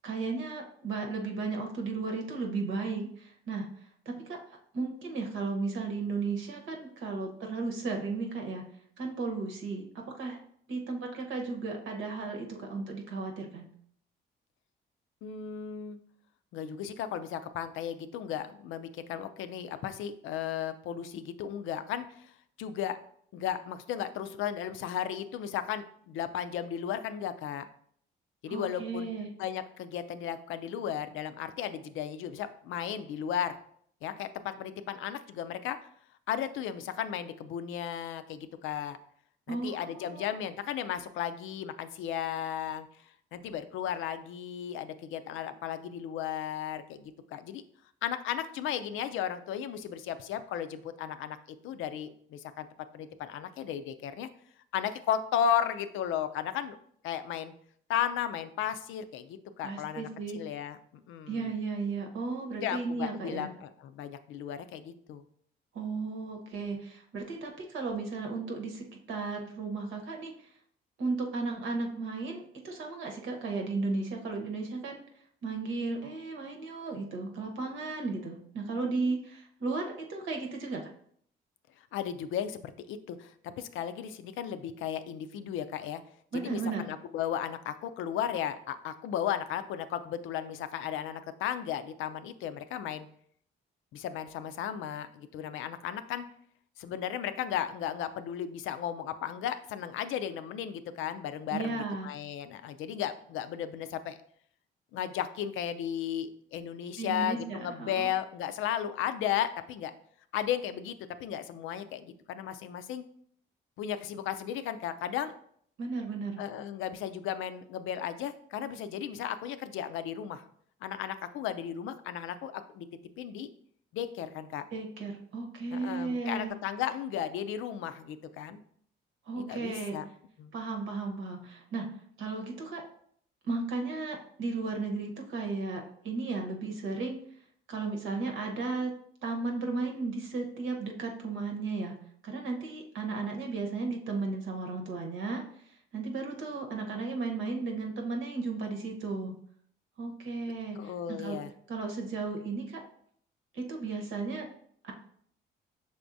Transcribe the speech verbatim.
Kayaknya ba lebih banyak waktu di luar itu lebih baik. Nah, tapi Kak, mungkin ya kalau misal di Indonesia kan kalau terlalu sering nih Kak ya, kan polusi. Apakah di tempat Kakak juga ada hal itu Kak untuk dikhawatirkan? Mmm, nggak juga sih Kak kalau bisa ke pantai gitu nggak memikirkan, "Oke nih apa sih, eee, polusi gitu," enggak. Kan juga nggak maksudnya nggak terus-terusan dalam sehari itu misalkan delapan jam di luar kan enggak Kak. Jadi Oke. walaupun banyak kegiatan dilakukan di luar, dalam arti ada jedanya juga, bisa main di luar, ya kayak tempat penitipan anak juga mereka ada tuh yang misalkan main di kebunnya, kayak gitu Kak. Nanti ada Oh, jam-jamnya, entar kan dia masuk lagi makan siang, nanti baru keluar lagi, ada kegiatan apa lagi di luar, kayak gitu Kak. Jadi anak-anak cuma ya gini aja, orang tuanya musti bersiap-siap kalau jemput anak-anak itu dari misalkan tempat penitipan anak ya, dari daycare-nya, anaknya kotor gitu loh, karena kan kayak main tanah, main pasir, kayak gitu Kak, kalau pasti anak-anak sih. kecil ya, Iya mhm. iya iya. Oh, Itu berarti yang aku ini ya, aku Kak, ya? bilang heeh, banyak di luarnya kayak gitu. Oh, oke. Berarti tapi kalau misalnya untuk di sekitar rumah Kakak nih, untuk anak-anak main itu sama nggak sih Kak kayak di Indonesia? Kalau di Indonesia kan manggil, "Eh, main yuk," gitu, "ke lapangan," gitu. Nah, kalau di luar itu kayak gitu juga, Kak? Ada juga yang seperti itu, tapi sekali lagi di sini kan lebih kayak individu ya, Kak, ya. Jadi Bener misalkan bener. aku bawa anak aku keluar ya, a aku bawa anak-anakku. Nah, kalau kebetulan misalkan ada anak-anak tetangga di taman itu ya mereka main bisa main sama-sama gitu. Namanya anak-anak kan sebenarnya mereka nggak nggak nggak peduli bisa ngomong apa enggak, seneng aja ada yang nemenin gitu kan, bareng-bareng gitu Iya, main, heeh. Jadi nggak nggak bener-bener sampai ngajakin kayak di di Indonesia gitu, Indonesia, heeh. ngebel, nggak selalu, ada tapi nggak ada yang kayak begitu, tapi nggak semuanya kayak gitu, karena masing-masing punya kesibukan sendiri kan, Kak. Kadang, Bener bener. eee, nggak bisa juga main ngebel aja, karena bisa jadi misal akunya kerja nggak di rumah, anak-anak aku nggak ada di rumah, anak-anakku aku dititipin di daycare kan, Kak. Daycare, oke. Heeh, mungkin anak tetangga enggak, dia di rumah gitu kan, jadi nggak Oke, bisa, mhm. paham paham paham. Nah, kalau gitu Kak, makanya di luar negeri itu kayak ini ya, lebih sering kalau misalnya ada taman bermain di setiap dekat rumahannya ya. Karena nanti anak-anaknya biasanya ditemenin sama orang tuanya, nanti baru tuh anak-anaknya main-main dengan temennya yang jumpa di situ. Oke. Nah, Betul, kalau iya. kalau sejauh ini Kak, itu biasanya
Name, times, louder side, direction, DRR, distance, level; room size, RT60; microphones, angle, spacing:
voice 1, 0.0-3.7 4.0-4.4 4.7-8.6 9.0-10.4 10.7-13.7 28.5-29.3 39.5-40.3 59.6-60.4 61.3-63.5 65.7-70.5 71.0-75.0 75.4-80.8 86.3-86.8 101.5-102.1 107.0-108.1 115.8-116.4 124.7-126.5 129.3-130.0 130.5-131.9 132.2-132.8 133.4-137.2 137.7-138.9 139.2-142.0 142.2-149.4 150.0-151.4 151.7-152.8 153.5-154.5 154.8-154.9, right 3 dB, 80° right, 2 dB, 1.0 m, -35 dB
voice 2, 15.2-16.0 16.5-22.3 22.6-23.0 23.3-27.7 28.4-29.1 29.4-33.6 34.0-35.9 36.3-39.0 39.5-42.9 43.3-47.6 48.0-51.4 51.6-52.7 52.9-54.3 54.7-56.8 57.0-57.5 57.9-60.1 60.3-61.5 62.6-65.2 81.9-86.0 86.3-93.1 93.9-96.3 96.8-104.2 104.9-109.9 110.3-113.0 113.8-115.3 116.4-120.4 120.8-122.9 123.2-123.5 123.9-124.6 125.7-128.6 129.4-130.1 130.4-130.5 150.8-151.5, left 9 dB, 80° left, 11 dB, 0.4 m, -35 dB
5.9 x 3.5 x 2.6 m, 0.63 s
cardioid pair, 90°, 20 cm